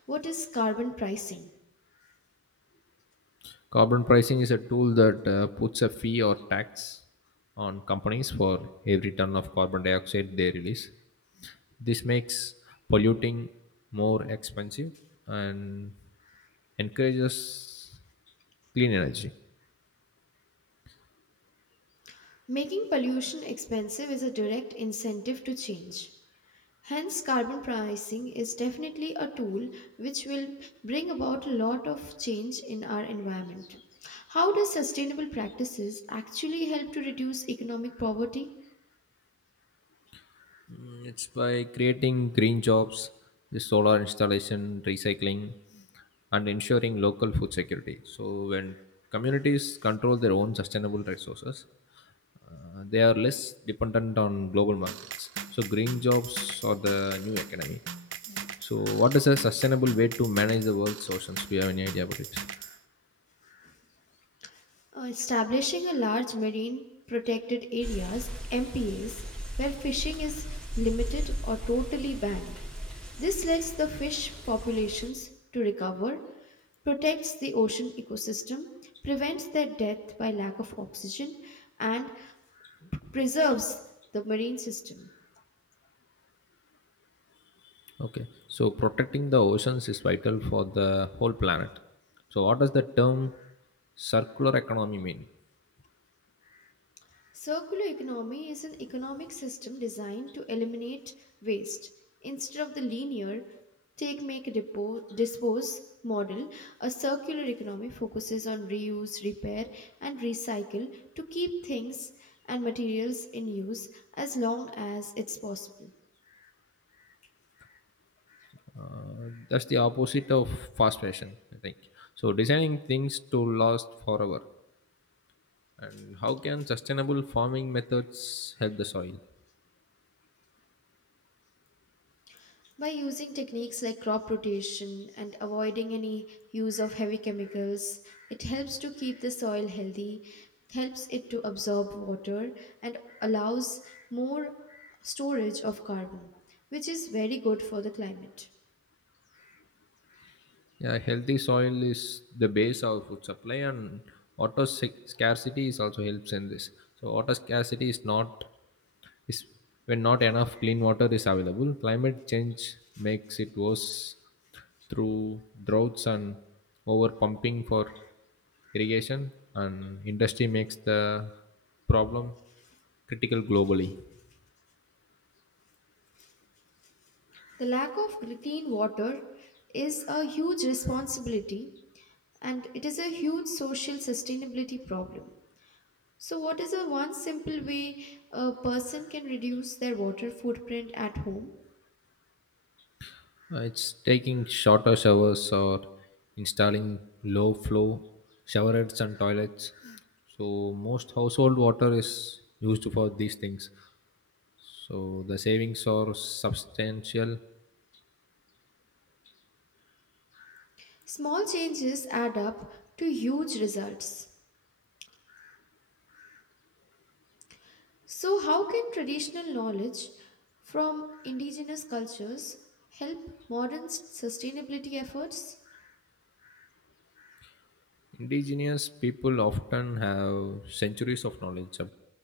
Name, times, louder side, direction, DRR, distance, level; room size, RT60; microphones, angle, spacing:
voice 1, 0.0-1.5 22.1-26.1 26.8-38.5 62.6-62.8 63.5-63.7 64.9-66.8 67.1-69.1 69.6-72.6 73.2-76.2 76.9-78.7 79.0-82.3 82.6-83.7 84.1-85.1 97.4-101.0 101.4-101.8 102.2-103.4 104.0-105.8 106.0-110.9 111.3-113.9 114.2-115.7 132.8-136.2 136.5-146.3 146.7-148.5 177.3-179.2 179.7-181.7 182.4-185.2 186.2-191.5 193.5-193.7 210.4-210.6 211.1-212.5 213.0-214.2 215.3-215.5 216.2-216.4 218.1-220.3 220.7-222.5 222.9-223.2 223.5-225.9 226.4-226.5, left 1 dB, 40° left, 7 dB, 2.3 m, -32 dB
voice 2, 3.4-7.0 7.6-10.9 11.4-11.5 11.8-12.5 12.9-13.5 13.9-14.9 15.3-15.9 16.8-17.9 18.7-19.3 40.7-43.1 43.5-45.8 46.3-48.8 49.1-51.6 52.5-54.9 55.2-57.8 58.3-62.4 88.0-91.7 92.3-93.3 94.0-95.2 118.7-121.3 121.6-121.7 122.2-124.4 125.8-129.2 150.8-154.0 154.4-154.9 155.2-156.7 157.0-158.3 159.3-159.4 159.9-164.1 164.5-164.6 164.9-166.4 166.9-167.9 168.7-171.3 171.9-172.3 173.1-173.9 193.0-193.2 193.5-195.8 196.4-198.0 198.5-200.0 200.4-203.7 204.7-207.4 228.2-231.9, left 3 dB, 60° left, 16 dB, 0.9 m, -27 dB
sound 1, 54.9-62.8, right 7 dB, 75° right, 1.1 m, -39 dB
sound 2, 67.8-75.1, equal, 5° left, 4.3 m, -36 dB
30.0 x 21.0 x 7.3 m, 0.81 s
head